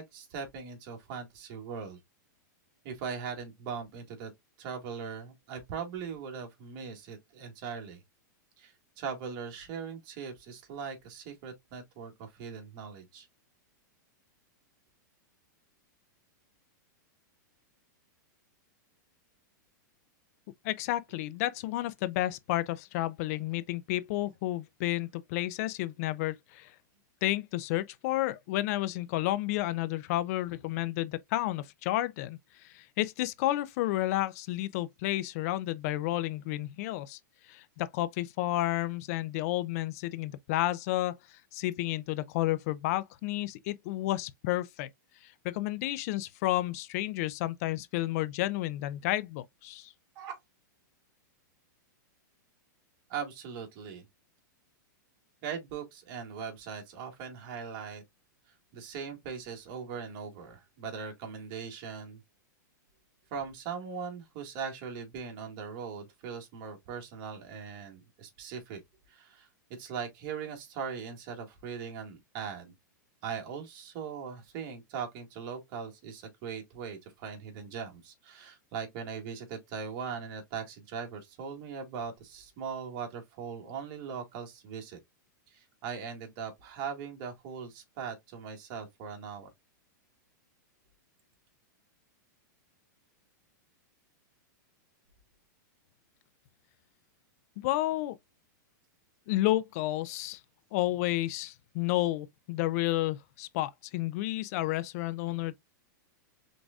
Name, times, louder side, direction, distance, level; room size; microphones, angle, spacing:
voice 1, 0.0-2.0 2.8-4.3 4.6-8.0 8.6-13.3 21.1-21.2 50.2-50.4 53.1-54.1 55.4-58.0 58.7-62.2 63.3-68.8 69.1-69.5 69.8-72.7 73.2-85.0 85.5-89.5, right 6 dB, 45° right, 1.9 m, -40 dB
voice 2, 20.6-26.7 27.2-37.2 37.5-44.9 45.2-49.9 97.6-98.2 99.3-100.4 100.7-105.5, left 16 dB, 50° left, 0.5 m, -31 dB
4.7 x 3.8 x 2.4 m
hypercardioid pair, 130°, 11 cm